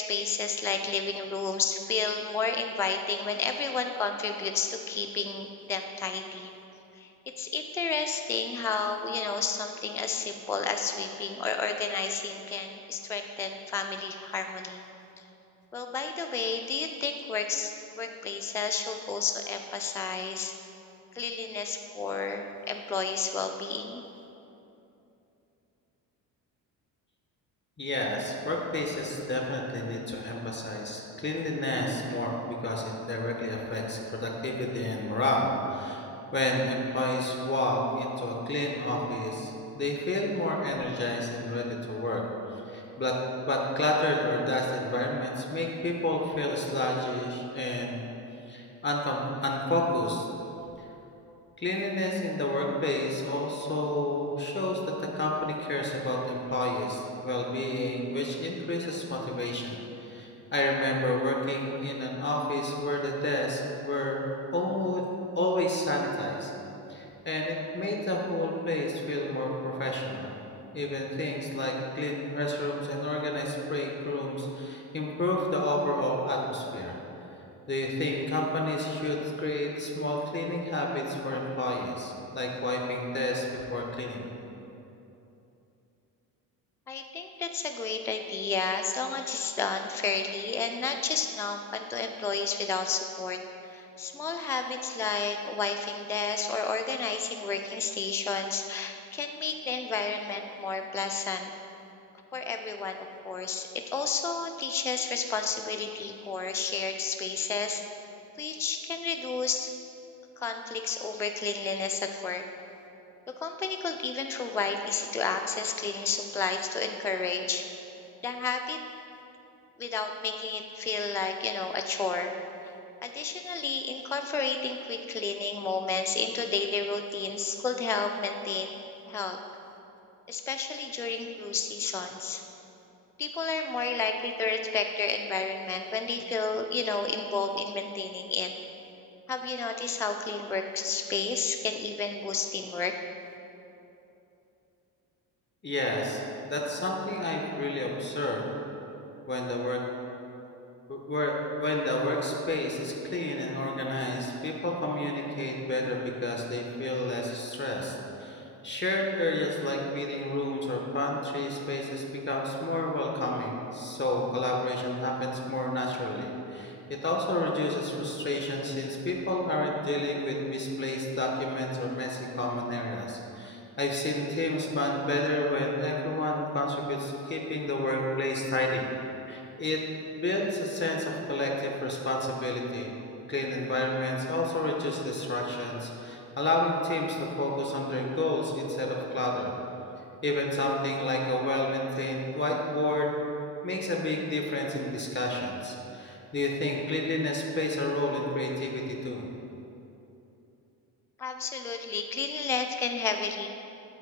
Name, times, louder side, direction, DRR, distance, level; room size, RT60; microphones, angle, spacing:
voice 1, 0.0-6.5 7.0-7.1 7.4-14.8 15.2-15.3 15.7-20.5 21.1-24.0 86.9-93.4 93.7-101.5 102.3-107.8 108.4-109.7 110.4-112.4 113.4-117.7 118.2-118.8 119.8-122.4 123.0-128.7 129.1-129.4 130.3-132.4 133.2-138.5 139.3-143.0 201.2-203.5, left 5 dB, 5° left, 5 dB, 0.3 m, -31 dB
voice 2, 27.8-36.1 36.3-42.2 42.7-43.2 43.5-48.0 48.5-50.3 51.6-65.1 65.4-66.5 66.9-70.4 70.7-76.9 77.7-84.3 145.6-148.4 149.3-149.8 150.9-166.7 167.0-178.9 179.3-179.8 180.2-182.9 183.3-189.5 190.2-193.2 193.6-199.2, left 1 dB, 20° left, 0 dB, 1.0 m, -30 dB
8.4 x 8.0 x 2.2 m, 2.9 s
hypercardioid pair, 55°, 48 cm